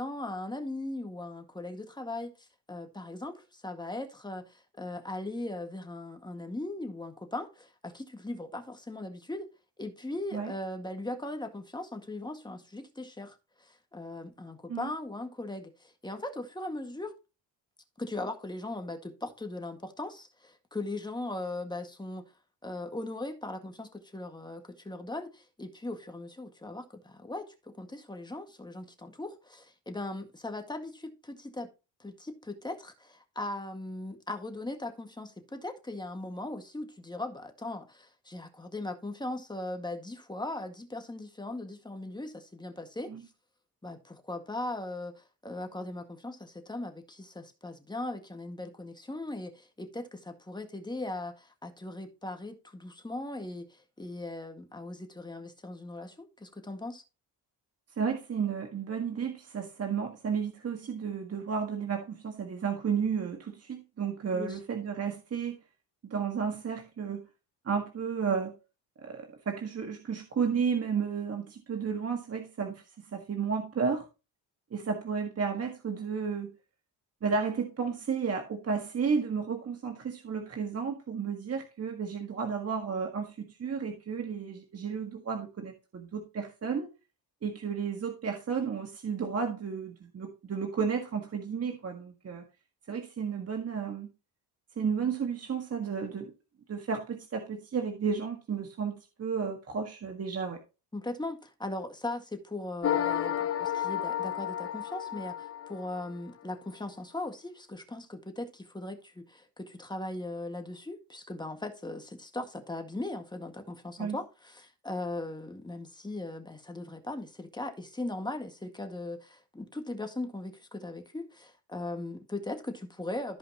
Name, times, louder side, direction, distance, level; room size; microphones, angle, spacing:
voice 1, 0.0-9.5 9.8-17.1 18.0-22.3 22.6-31.7 32.0-43.1 43.8-57.0 64.4-64.6 100.9-123.4, left 2 dB, 10° left, 1.7 m, -39 dB
voice 2, 58.0-65.6 66.0-67.3 67.7-68.5 69.0-72.8 73.1-74.1 74.7-76.5 77.2-86.9 87.4-92.4 92.9-94.1 94.8-96.3 96.7-100.6 114.0-114.2, right 6 dB, 35° right, 1.7 m, -32 dB
sound 1, 102.8-106.2, left 10 dB, 35° left, 0.7 m, -32 dB
14.0 x 5.0 x 2.9 m
cardioid pair, 85°, 41 cm